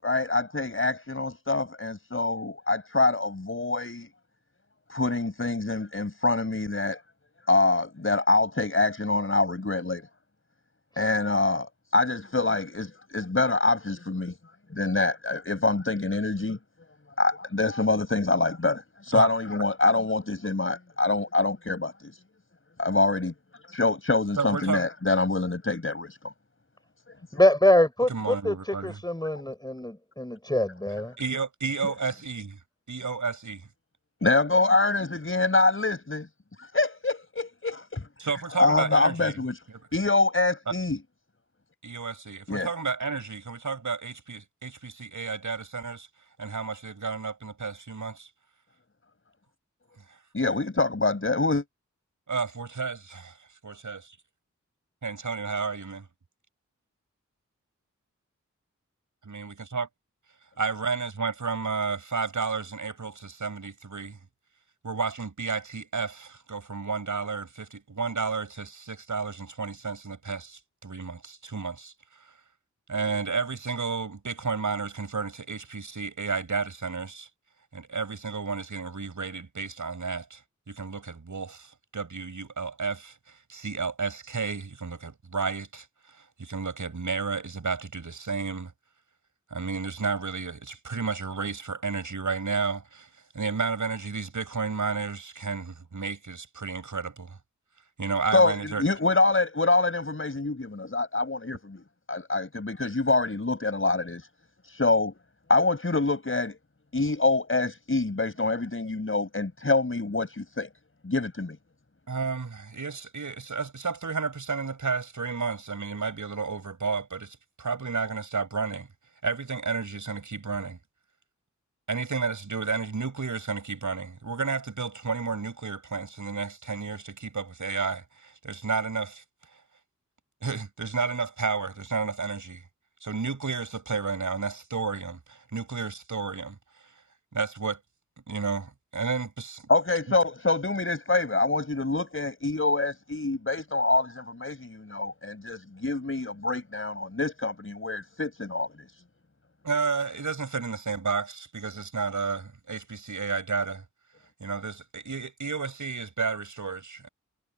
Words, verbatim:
right? I take action on stuff, and so I try to avoid putting things in, in front of me that uh, that I'll take action on and I'll regret later. And uh, I just feel like it's it's better options for me than that. If I'm thinking energy, I, there's some other things I like better. So I don't even want I don't want this in my I don't I don't care about this. I've already cho- chosen So we're something talking. that, that I'm willing to take that risk on. Ba- Barry, put Good put morning, the ticker everybody. symbol in the in the in the chat, Barry. E O E O S E E O S E. There go Ernest again, not listening. So if we're talking Uh, about no, I'm energy, messing with you. E O S uh, E. E O S E. If we're Yeah. talking about energy, can we talk about H P, H P C A I data centers and how much they've gotten up in the past few months? Yeah, we can talk about that. Who is Uh, Fortes. Fortes. Hey, Antonio, how are you, man? I mean, we can talk. Iran has went from uh, five dollars in April to seventy-three. We're watching B I T F go from one dollar and fifty one dollar to six dollars and twenty cents in the past three months, two months. And every single Bitcoin miner is converting to H P C A I data centers, and every single one is getting re-rated based on that. You can look at Wolf, W U L F, C L S K. You can look at Riot. You can look at Mara is about to do the same. I mean, there's not really, a, it's pretty much a race for energy right now. And the amount of energy these Bitcoin miners can make is pretty incredible. You know, I so ran into you, with all that with all that information you've given us? I, I want to hear from you. I, I because you've already looked at a lot of this. So I want you to look at E O S E based on everything you know and tell me what you think. Give it to me. Um, it's, it's it's up three hundred percent in the past three months. I mean, it might be a little overbought, but it's probably not going to stop running. Everything energy is going to keep running. Anything that has to do with energy, nuclear is going to keep running. We're going to have to build twenty more nuclear plants in the next ten years to keep up with A I. There's not enough. There's not enough power. There's not enough energy. So nuclear is the play right now, and that's thorium. Nuclear is thorium. That's what, you know. And then Okay, so so do me this favor. I want you to look at E O S E based on all this information you know, and just give me a breakdown on this company and where it fits in all of this. Uh, it doesn't fit in the same box because it's not uh, H P C A I data. You know, there's E- EOSC is battery storage.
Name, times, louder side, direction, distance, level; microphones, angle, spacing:
voice 1, 0.0-4.1 4.9-7.0 7.5-10.1 11.0-14.4 14.7-16.6 17.2-22.1 22.8-23.3 23.7-26.3 34.2-36.3 36.6-38.1 38.6-39.5 39.9-41.0 42.5-42.7 50.3-51.6 98.3-101.8 102.1-104.3 104.6-105.2 105.5-106.6 106.9-110.7 111.0-111.6 139.7-148.7, left 3 dB, 45° left, 7.3 m, -25 dB
voice 2, 24.4-24.8 28.1-29.0 31.2-32.6 32.9-33.7 38.2-39.4 39.7-39.8 41.8-46.1 46.4-48.3 52.3-53.4 53.6-54.2 55.0-56.1 59.2-59.9 60.6-64.2 64.8-71.9 72.9-77.3 77.7-80.4 80.7-85.9 86.4-88.7 89.5-93.1 93.3-97.4 98.0-98.8 112.1-118.9 119.2-120.8 121.9-129.2 130.4-132.6 133.0-136.6 137.3-137.8 138.3-139.6 149.6-153.8 154.4-157.1, right 5 dB, 75° right, 7.0 m, -31 dB
voice 3, 27.3-31.1, left 1 dB, 15° left, 7.9 m, -24 dB
wide cardioid pair, 75°, 30 cm